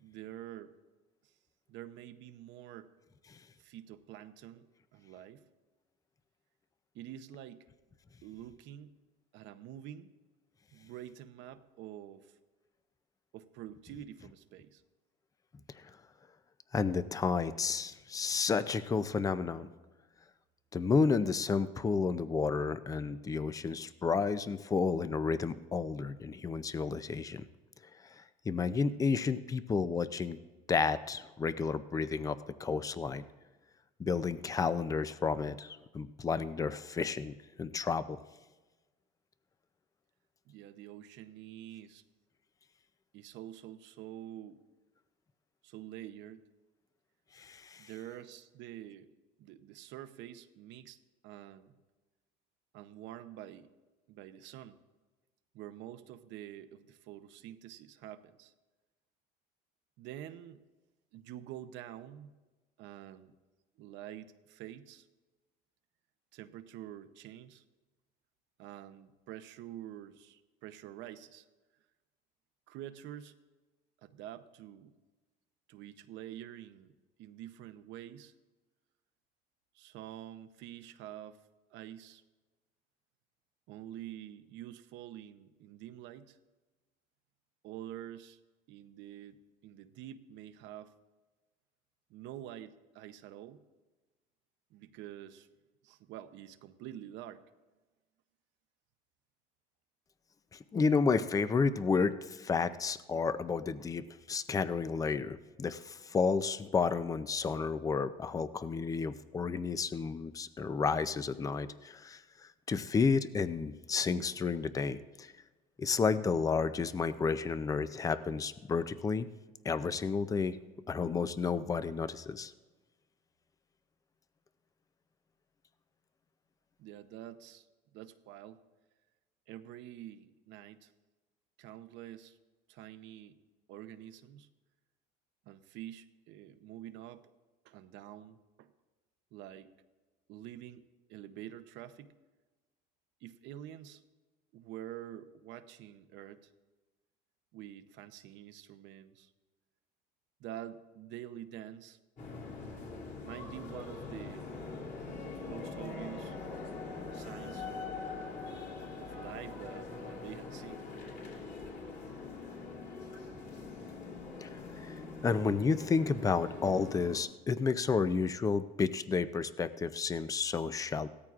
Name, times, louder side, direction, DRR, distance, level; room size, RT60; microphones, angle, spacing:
voice 1, 0.0-0.7 1.7-2.9 3.6-4.7 4.9-5.4 6.9-7.7 8.2-9.0 9.3-10.1 10.7-12.4 13.3-14.8 40.5-42.0 43.1-44.6 45.6-46.4 47.8-49.1 49.4-51.0 51.2-51.8 52.7-53.7 54.1-54.8 55.5-58.5 60.0-60.6 61.1-62.4 62.8-63.3 63.8-65.1 66.3-67.6 68.6-71.5 72.7-73.3 74.0-74.9 75.7-76.9 77.2-78.3 79.7-82.2 83.7-86.4 87.6-88.4 88.7-89.4 89.6-90.9 92.1-93.6 94.7-95.5 95.8-97.4 126.8-127.7 127.9-128.6 129.5-130.9 131.6-132.4 132.7-133.4 133.7-134.5 135.5-137.2 137.6-138.7 139.3-139.7 140.3-140.8 141.1-142.1 143.2-144.0 144.5-146.5 147.5-149.3 150.4-152.0 153.2-154.5 155.1-156.4 157.1-158.0 159.0-160.8, right 12 dB, 70° right, 11 dB, 0.7 m, -47 dB
voice 2, 16.7-19.7 20.7-27.4 28.0-30.4 30.7-33.2 34.0-38.2 47.3-47.9 100.5-115.3 115.8-119.3 119.6-120.6 120.9-122.5 164.4-164.9 165.2-171.1, left 5 dB, 20° left, 14 dB, 0.5 m, -31 dB
sound 1, 152.2-167.2, left 4 dB, 40° left, 2.9 m, -43 dB
17.0 x 13.5 x 2.5 m, 1.2 s
cardioid pair, 130°, 19 cm